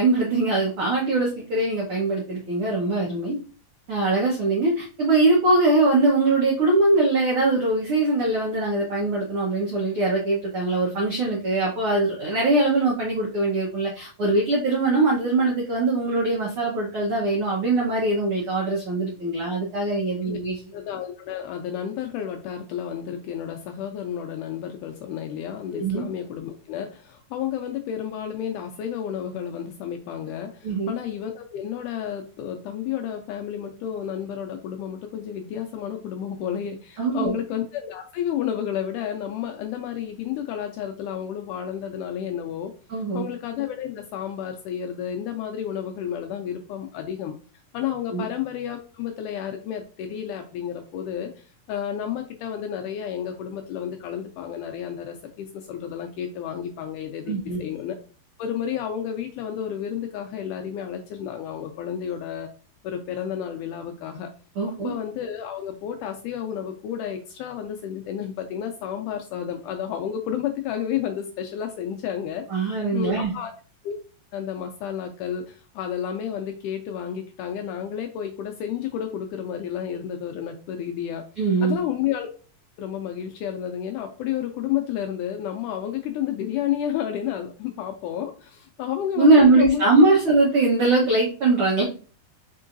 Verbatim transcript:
பயன்படுத்துறீங்க. அது பாட்டியோட ஸ்டிக்கரே நீங்க பயன்படுத்தியிருக்கீங்க. ரொம்ப அருமை. அ அழகா சொன்னீங்க. இப்ப இது போக வந்து உங்களுடைய குடும்பங்கள்ல ஏதாவது ஒரு விசேஷங்கள்ல வந்து நாங்க இத பயன்படுத்தணும் அப்படின்னு சொல்லிட்டு யாராவது கேட்டுருக்காங்களா? ஒரு ஃபங்ஷனுக்கு அப்போ அது நெறைய அளவு நம்ம பண்ணி குடுக்க வேண்டியிருக்கும்ல. ஒரு வீட்ல திருமணம், அந்த திருமணத்துக்கு வந்து உங்களுடைய மசாலா பொருட்கள் தான் வேணும் அப்படின்ற மாரி எதுவும் உங்களுக்கு ஆர்டர்ஸ் வந்திருக்குங்களா? அதுக்காக நீங்க எதுவும் பேசி அது அவரோட அது நண்பர்கள் வட்டாரத்துல வந்திருக்கு. என்னோட சகோதரனோட நண்பர்கள் சொன்னேன் இல்லையா? அந்த ம்ஹ்ம். இஸ்லாமிய குடும்பத்தினர். அவங்க வந்து பெரும்பாலுமே இந்த அசைவ உணவுகள வந்து சமைப்பாங்க. ம்ஹ்ம். ஆனா இவங்க என்னோட த தம்பியோட ஃபேமிலி மட்டும் நண்பரோட குடும்பம் மட்டும் கொஞ்சம் வித்தியாசமான குடும்பம் போலயே. ஓ! அவங்களுக்கு வந்து அந்த அசைவ உணவுகள விட நம்ம அந்த மாரி ஹிந்து கலாச்சாரத்துல அவங்களும் வாழ்ந்ததுனாலயோ என்னவோ, ஓஹோ! அவங்களுக்கு அத விட இந்த சாம்பார் செய்யறது, இந்த மாதிரி உணவுகள் மேல தான் விருப்பம் அதிகம். ஆனா அவங்க கண்டிப்பா. பரம்பரையா குடும்பத்துல யாருக்குமே அது தெரியல அப்படிங்கிறபோது, அ நம்ம கிட்ட வந்து நெறைய எங்க குடும்பத்துல வந்து கலந்துப்பாங்க. நெறைய அந்த ரெசிபீஸ்ன்னு சொல்றதெல்லாம் கேட்டு வாங்கிப்பாங்க. எது எது எப்படி ம்ஹ்ம். செய்யணும்னு. ஒரு முறை அவங்க வீட்ல வந்து ஒரு விருந்துக்காக எல்லாரையுமே அழைச்சிருந்தாங்க. அவங்க குழந்தையோட ஒரு பிறந்த நாள் விழாவுக்காக. அப்ப ஓஹோ! வந்து அவங்க போட்ட அசைவ உணவு கூட எக்ஸ்ட்ரா வந்து செஞ்சது என்னன்னு பார்த்தீங்கன்னா, சாம்பார் சாதம். அது அவங்க குடும்பத்துக்காகவே வந்து ஸ்பெஷலா செஞ்சாங்க. ம். பாருங்களேன். அப்ப அந்த மசாலாக்கள் அதெல்லாமே வந்து கேட்டு வாங்கிக்கிட்டாங்க. நாங்களே போய் கூட செஞ்சு கூட குடுக்குற மாரிலாம் இருந்தது ஒரு நட்பு ரீதியா. ம்ஹ்ம். அதெல்லாம் உண்மையாலுமே ரொம்ப மகிழ்ச்சியா இருந்ததுங்க. ஏன்னா அப்படி ஒரு குடும்பத்துல இருந்து நம்ம அவங்க கிட்ட இருந்து பிரியாணியா அப்படின்னு அது பார்ப்போம். அவங்க இவங்க வந்து நம்மளுடைய ரொம்ப சாம்பார் சாதத்த இந்த அளவுக்கு லைக் பண்றாங்க.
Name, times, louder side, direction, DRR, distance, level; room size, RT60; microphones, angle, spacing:
voice 1, 0.0-3.3 3.9-20.6 25.7-26.0 30.6-30.9 37.0-37.4 42.9-43.2 48.1-48.2 57.3-57.6 64.6-64.9 72.5-73.3 81.4-81.8 89.2-91.8, right 2 dB, 90° right, -4 dB, 1.2 m, -21 dB
voice 2, 20.7-42.7 43.1-47.4 47.7-58.0 58.4-62.5 62.8-64.3 64.8-73.5 73.8-73.9 74.3-81.2 81.6-82.3 82.8-89.9, left 9 dB, 85° left, 5 dB, 1.8 m, -31 dB
4.7 x 4.4 x 2.6 m, 0.37 s
omnidirectional pair, 4.1 m